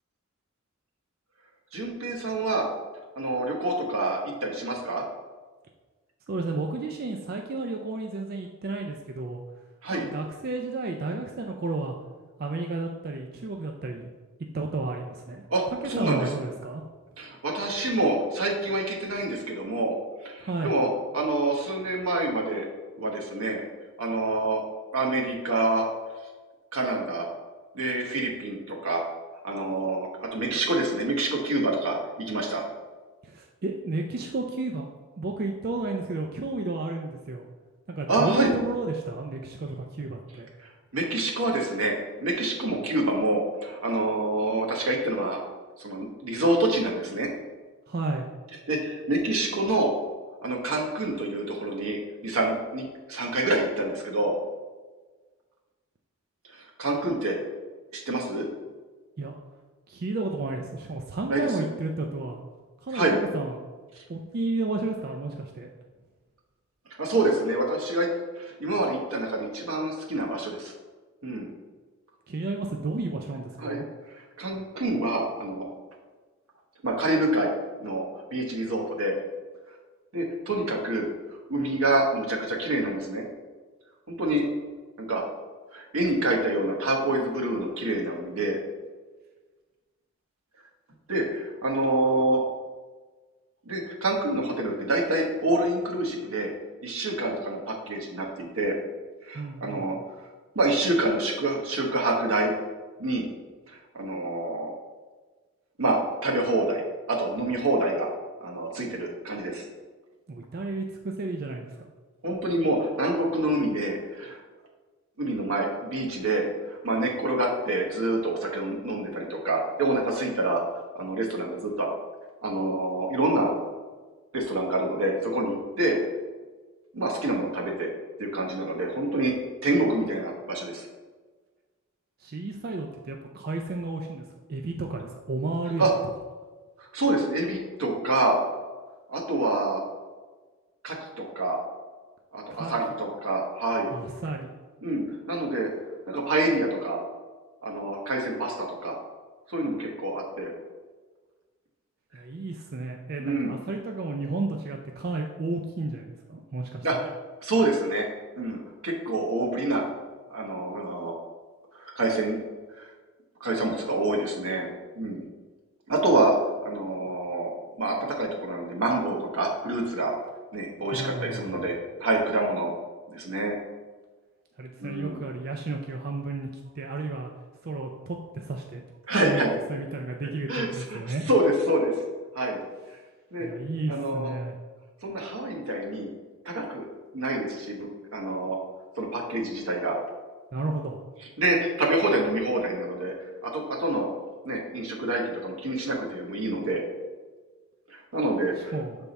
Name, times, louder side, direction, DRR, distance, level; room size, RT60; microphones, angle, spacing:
voice 1, 1.7-2.7 3.2-5.0 9.8-10.0 15.5-15.6 15.9-16.3 17.2-20.0 20.2-22.7 23.0-23.6 24.0-24.6 24.9-25.9 26.7-27.3 27.7-29.0 29.4-32.6 38.1-38.5 40.9-45.4 45.8-47.3 48.7-49.9 50.4-54.3 56.5-57.4 57.9-58.5 61.3-61.5 62.9-63.2 64.0-64.1 67.0-70.7 71.2-71.5 73.6-73.8 74.4-75.7 76.8-77.5 77.8-78.1 78.3-79.2 80.1-81.1 81.5-83.2 84.1-84.4 85.0-85.2 85.7-88.6 91.1-92.4 93.7-96.5 96.8-98.7 99.2-100.0 100.5-102.5 103.0-103.3 103.7-104.7 105.8-106.8 107.1-108.1 108.4-109.6 112.2-114.4 115.2-120.6 120.9-121.9 122.4-123.5 124.3-126.0 126.9-127.9 128.2-129.3 129.6-130.9 135.8-135.9 136.8-138.4 139.1-139.8 140.8-141.6 142.3-143.9 144.8-145.7 146.1-147.0 147.6-149.0 149.5-150.5 153.2-153.5 156.8-157.1 157.4-158.1 158.4-159.9 160.3-161.1 161.7-162.4 162.8-162.9 163.4-164.7 164.9-165.2 165.9-166.3 166.6-167.5 167.8-170.1 170.5-172.7 173.1-173.6 174.8-175.2 179.1-179.5 180.5-181.9 182.3-182.6 183.3-183.5 183.9-184.3 185.0-186.1 186.4-186.9 187.1-188.6 189.0-190.0 191.4-193.1 193.4-194.1 194.4-196.8 197.9-198.7, right 2 dB, 80° right, -1 dB, 1.1 m, -27 dB
voice 2, 6.3-9.4 9.9-12.0 12.4-14.1 14.5-15.5 15.8-16.8 20.4-20.7 33.2-34.9 35.2-37.4 37.9-40.5 47.9-48.3 59.2-59.3 59.9-62.4 62.8-63.6 64.1-65.7 72.3-73.8 99.3-99.9 110.3-111.8 132.2-135.9 142.5-142.7 143.9-144.5 152.1-157.1 170.9-171.6 174.6-177.3 177.6-178.8 179.1-179.4 179.7-181.2 183.4-184.6 190.5-191.0 198.6-199.0, right 3 dB, 45° right, 2 dB, 0.4 m, -32 dB
6.8 x 3.5 x 4.1 m, 1.4 s
head